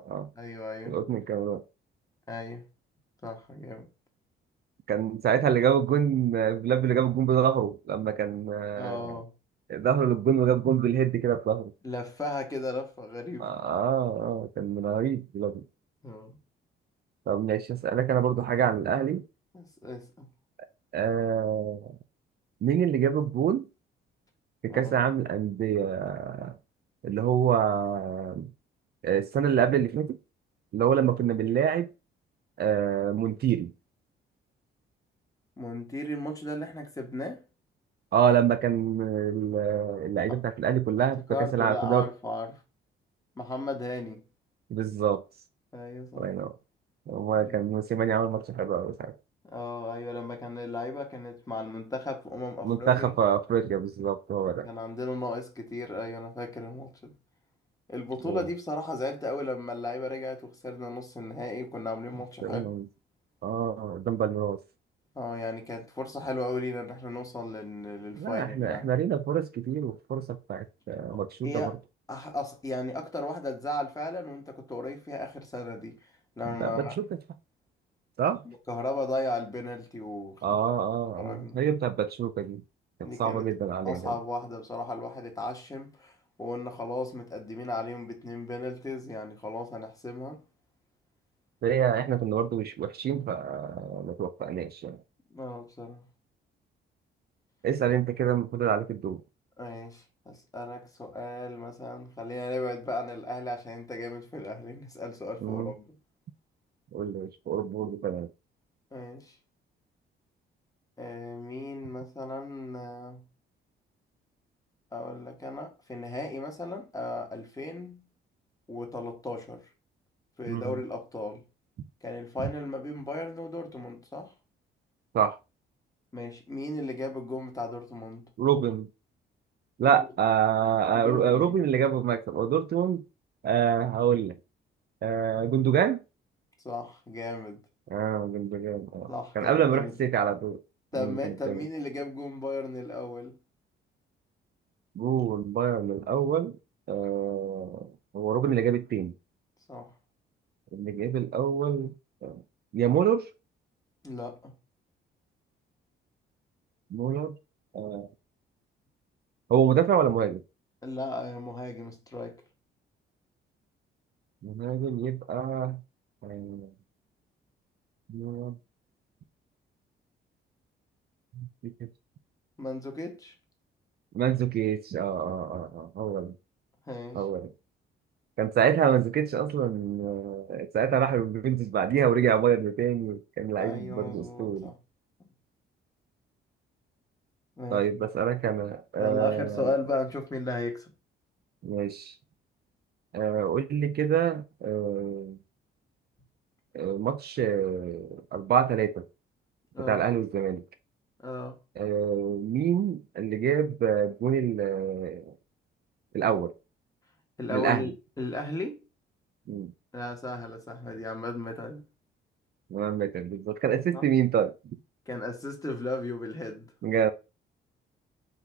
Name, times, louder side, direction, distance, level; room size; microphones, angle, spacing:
voice 1, 0.3-1.0 2.3-2.6 3.2-3.9 8.8-9.3 11.8-13.6 16.0-16.4 19.5-20.3 24.7-24.9 35.6-37.4 40.3-40.4 41.3-42.6 43.4-44.2 45.7-46.3 47.4-47.7 49.4-53.2 54.6-57.1 57.9-62.7 65.1-68.9 71.1-71.7 72.1-76.1 76.4-76.9 78.4-80.6 81.2-81.6 83.0-83.5 83.8-90.4 95.3-96.0 99.6-105.9 108.9-109.4 111.0-113.2 114.9-118.0 118.7-119.7 120.4-121.4 122.0-124.3 126.1-128.3 129.9-130.1 130.9-131.6 136.6-137.6 139.1-140.0 140.9-143.4 149.7-149.9 154.0-154.5 160.8-162.4 172.6-173.3 176.9-177.3 183.6-184.8 187.6-188.1 189.0-190.9 199.7-200.0 201.2-201.6 207.4-208.8 209.9-211.8 213.9-214.1 215.1-216.7, left 2 dB, 15° left, 1.5 m, -36 dB
voice 2, 0.9-1.6 4.9-9.1 9.7-11.7 13.4-15.6 17.3-19.2 20.9-21.9 22.6-23.7 24.6-26.5 27.0-28.5 29.0-30.2 30.7-31.9 32.6-33.7 38.1-42.1 44.7-45.2 46.2-46.5 47.1-49.1 52.6-54.7 58.2-58.4 62.4-62.8 63.4-64.6 68.2-71.5 76.6-77.0 78.2-78.4 80.4-82.6 83.0-84.0 91.6-95.0 97.6-99.2 105.4-105.7 106.9-108.3 120.5-120.7 125.1-125.4 128.4-128.9 129.8-133.0 133.4-134.4 135.0-136.0 137.9-140.6 141.0-141.6 145.0-146.6 146.9-149.1 150.7-151.9 152.2-152.4 152.7-153.3 156.9-157.3 157.7-158.1 159.5-160.4 164.4-165.8 166.2-166.7 168.1-168.5 171.4-171.7 174.1-176.3 177.1-177.5 178.4-184.7 187.7-189.7 191.6-192.1 193.1-195.4 196.7-199.0 199.9-200.6 201.8-205.3 206.1-206.5 207.5-207.8 209.5-209.7 212.7-214.5 216.8-217.1, right 9 dB, 55° right, 0.5 m, -27 dB
4.0 x 2.7 x 4.6 m
cardioid pair, 90°, 20 cm